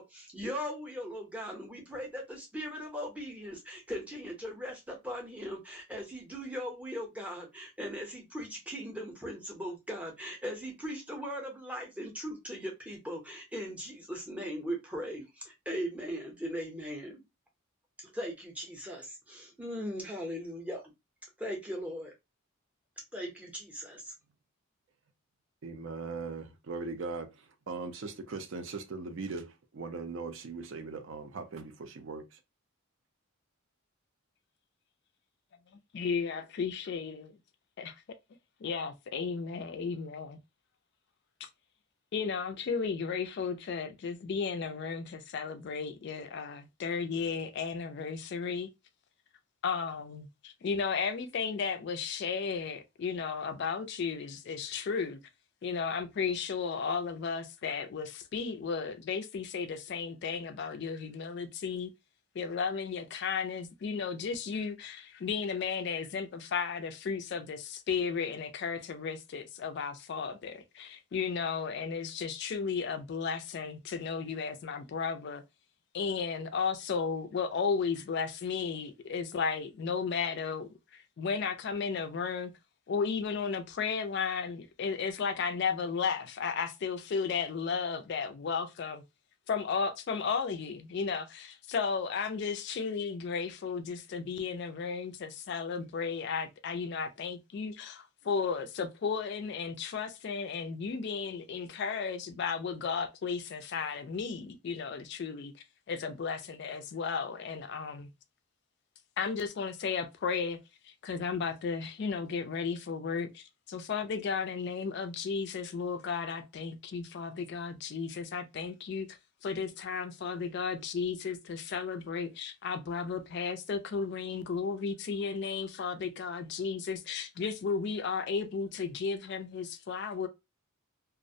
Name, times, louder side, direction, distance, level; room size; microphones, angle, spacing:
voice 1, 0.0-17.2 18.0-20.9 21.4-22.1 23.1-24.1, equal, 5° right, 0.6 m, -39 dB
voice 2, 25.6-32.3, right 4 dB, 55° right, 0.4 m, -39 dB
voice 3, 35.9-37.3 37.8-37.9 38.6-40.4 41.4-41.5 42.1-48.7 49.6-55.2 55.6-61.9 62.4-75.4 75.9-82.5 82.9-89.0 89.5-105.5 105.9-108.1 109.2-110.6 110.8-130.3, left 5 dB, 50° left, 0.3 m, -34 dB
2.4 x 2.0 x 2.6 m
head